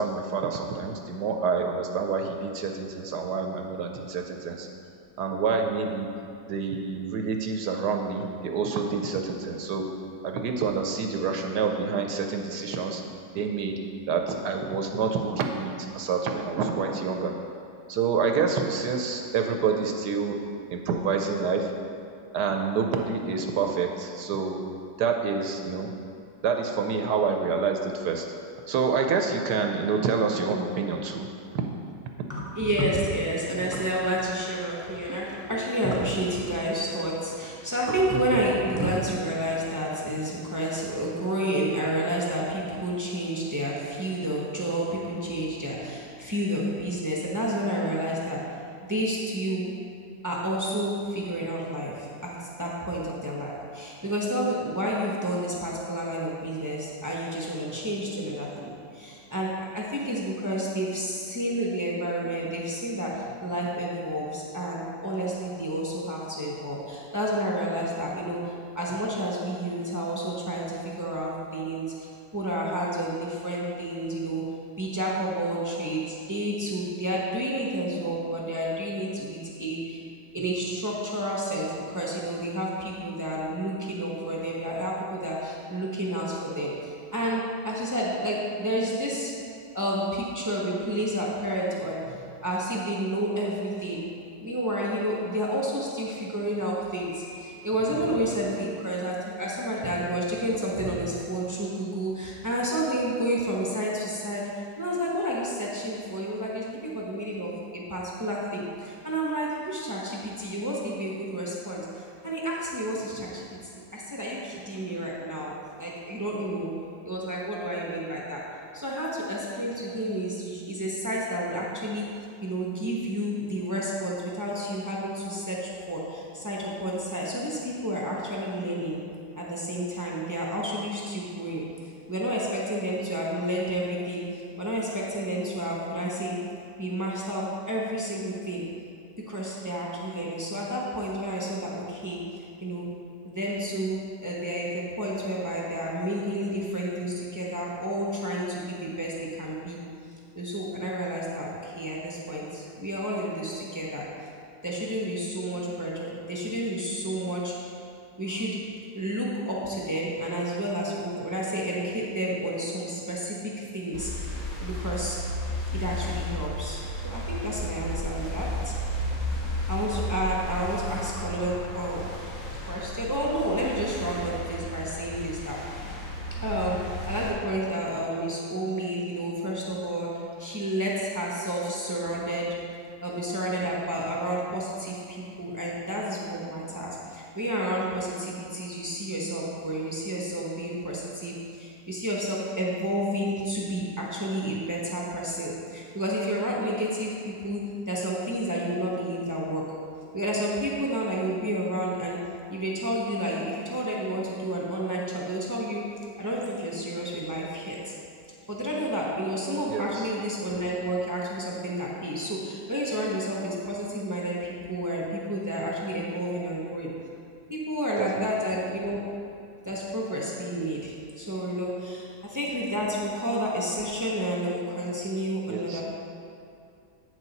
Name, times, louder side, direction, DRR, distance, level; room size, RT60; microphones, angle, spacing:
voice 1, 0.0-4.7 5.2-6.1 6.5-9.9 10.2-13.0 13.3-13.8 14.1-17.3 17.9-20.4 20.7-21.7 22.3-24.6 25.0-25.9 26.4-28.3 28.7-31.3 209.7-210.1 218.0-218.3 225.5-225.8, right 5 dB, 75° right, 4 dB, 1.1 m, -27 dB
voice 2, 32.3-48.4 48.8-49.7 50.2-74.5 74.8-80.0 80.3-89.3 89.7-94.0 94.4-113.4 113.7-116.7 117.0-118.4 118.7-122.1 122.4-129.0 129.3-131.6 132.1-136.4 136.8-138.7 139.3-142.9 143.2-149.8 150.3-154.0 154.6-157.5 158.2-158.6 158.9-164.3 164.6-165.2 165.7-169.0 169.7-175.6 176.4-180.1 180.4-182.5 183.0-199.6 200.1-202.2 202.5-205.8 206.2-207.9 208.5-216.9 217.5-219.0 219.6-225.8, right 1 dB, 20° right, -5 dB, 0.6 m, -30 dB
sound 1, 163.9-177.3, left 1 dB, 85° left, 2.0 m, -33 dB
8.7 x 6.4 x 4.0 m, 2.4 s
omnidirectional pair, 1.9 m